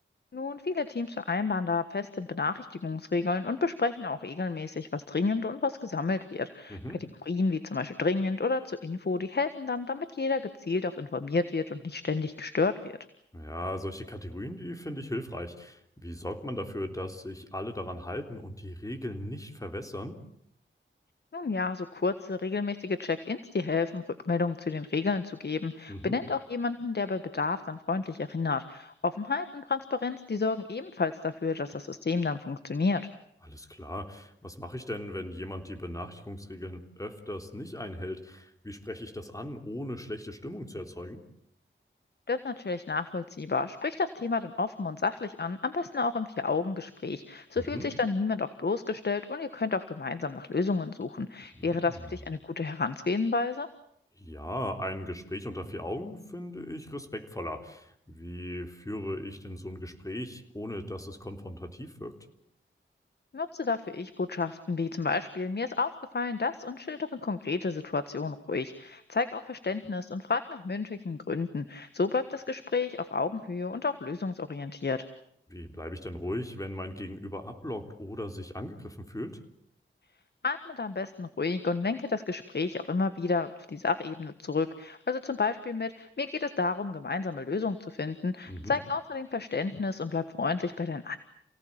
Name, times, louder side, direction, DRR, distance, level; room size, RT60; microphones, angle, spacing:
voice 1, 0.3-6.8 7.2-13.0 21.3-33.1 42.3-53.7 63.3-75.1 80.4-91.2, left 4 dB, 55° left, 11 dB, 1.5 m, -31 dB
voice 2, 6.7-7.0 13.3-20.2 25.9-26.2 33.4-41.2 47.6-47.9 51.5-52.1 54.2-62.2 75.5-79.4 88.4-88.8, left 1 dB, 15° left, 5 dB, 3.7 m, -38 dB
29.0 x 18.0 x 8.8 m, 0.71 s
wide cardioid pair, 70°, 20 cm